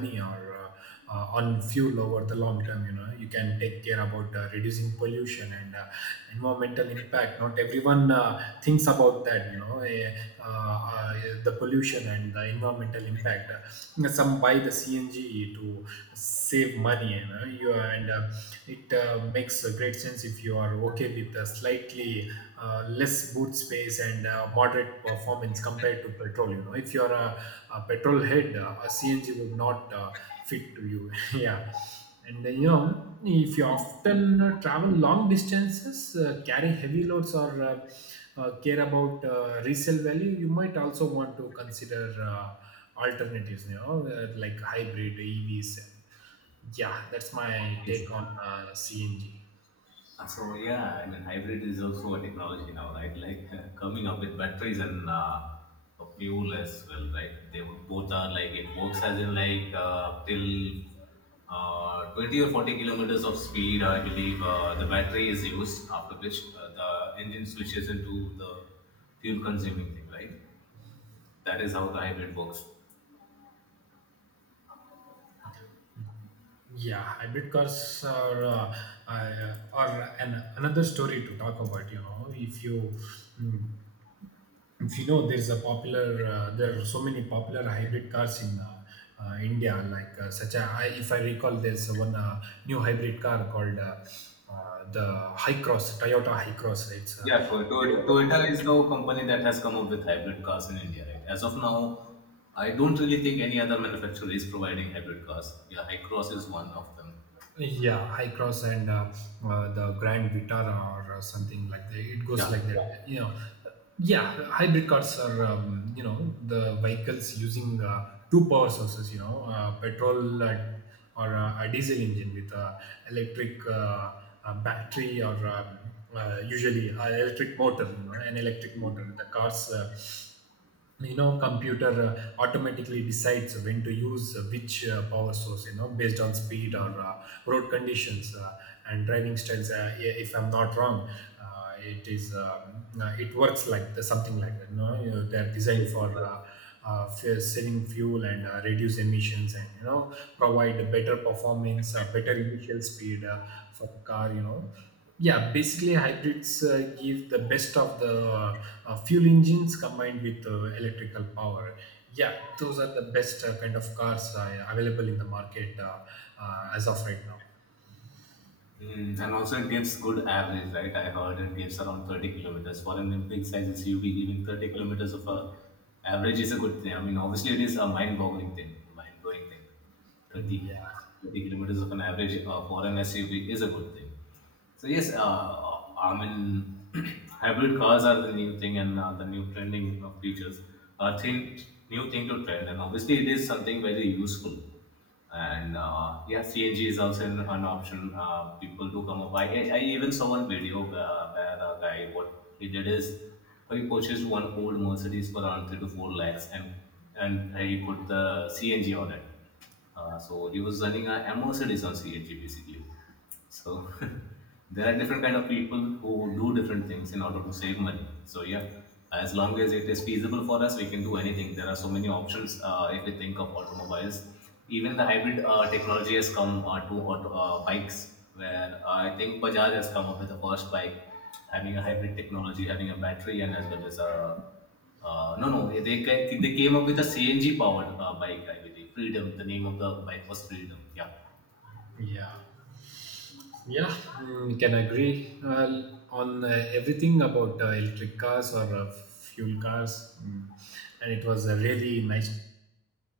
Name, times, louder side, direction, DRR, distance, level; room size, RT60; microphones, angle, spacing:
voice 1, 0.0-46.4 46.6-49.4 70.8-71.0 75.5-75.6 76.0-76.1 76.7-83.7 84.2-84.3 84.8-97.3 97.8-98.1 107.6-113.7 114.0-118.1 118.3-120.7 121.2-130.3 131.0-154.9 155.2-167.4 167.9-168.4 174.7-174.9 180.4-181.0 231.9-232.0 236.4-236.5 241.7-242.4 242.7-252.4, right 4 dB, 70° right, 6 dB, 0.6 m, -29 dB
voice 2, 47.8-48.4 50.1-55.4 56.0-60.8 61.5-68.6 69.2-70.3 71.5-72.6 73.4-73.5 74.7-75.7 97.2-101.9 102.5-107.1 112.4-112.5 124.9-125.0 128.7-129.3 136.7-136.8 145.7-145.9 152.0-152.1 153.4-153.6 168.8-175.4 176.0-179.6 180.3-180.7 181.2-184.1 184.8-186.7 186.9-190.5 191.0-194.6 195.3-202.3 202.6-203.1 203.7-206.7 207.1-209.2 210.0-212.8 213.5-214.2 214.7-218.7 219.1-224.2 224.7-228.1 228.3-234.4 235.0-241.1 241.6-241.7 242.2-242.3 243.3-243.6 244.1-244.2 249.6-249.7, left 2 dB, 60° left, 7 dB, 1.1 m, -30 dB
12.5 x 5.7 x 7.5 m, 0.87 s
head